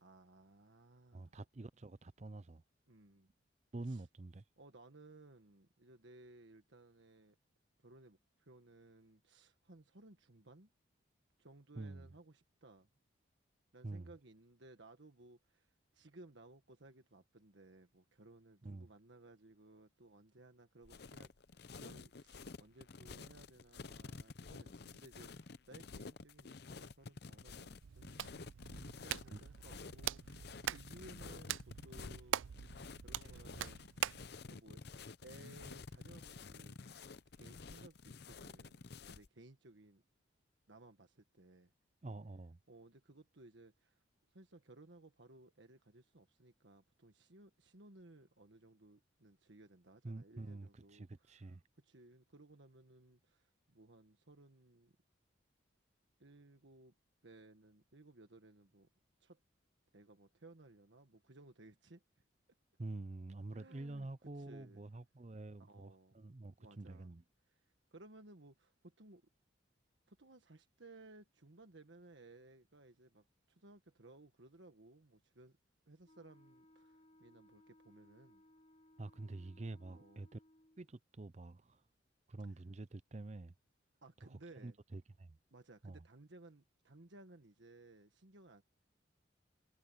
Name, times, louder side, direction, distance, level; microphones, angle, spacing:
voice 1, 0.0-1.3 2.9-3.3 3.9-4.0 4.6-7.4 7.8-10.7 11.4-12.9 13.7-21.3 21.7-28.1 28.7-32.6 33.0-33.8 34.5-34.8 35.2-37.0 37.3-40.0 40.7-41.7 42.7-44.0 44.3-54.9 56.2-56.9 57.2-58.9 59.2-59.4 59.9-62.0 63.5-64.1 64.4-64.9 65.6-66.2 66.6-67.1 67.9-69.2 70.1-75.6 75.9-78.4 79.8-80.3 84.0-84.8 85.5-88.6, right 2 dB, 70° right, 1.5 m, -60 dB
voice 2, 1.1-2.6 3.7-4.4 11.7-12.1 13.8-14.1 18.6-18.9 29.3-29.4 42.0-42.6 50.0-51.6 62.8-67.2 79.0-80.4 80.8-81.8 82.3-83.5 84.3-85.4 85.8-86.0, right 2 dB, 35° right, 0.6 m, -47 dB
sound 1, 20.8-39.3, left 4 dB, 55° left, 0.7 m, -51 dB
Hands, 27.8-34.3, right 10 dB, 85° right, 0.5 m, -43 dB
Wind instrument woodwind instrument, 76.0-80.9, left 1 dB, 30° left, 8.0 m, -66 dB
head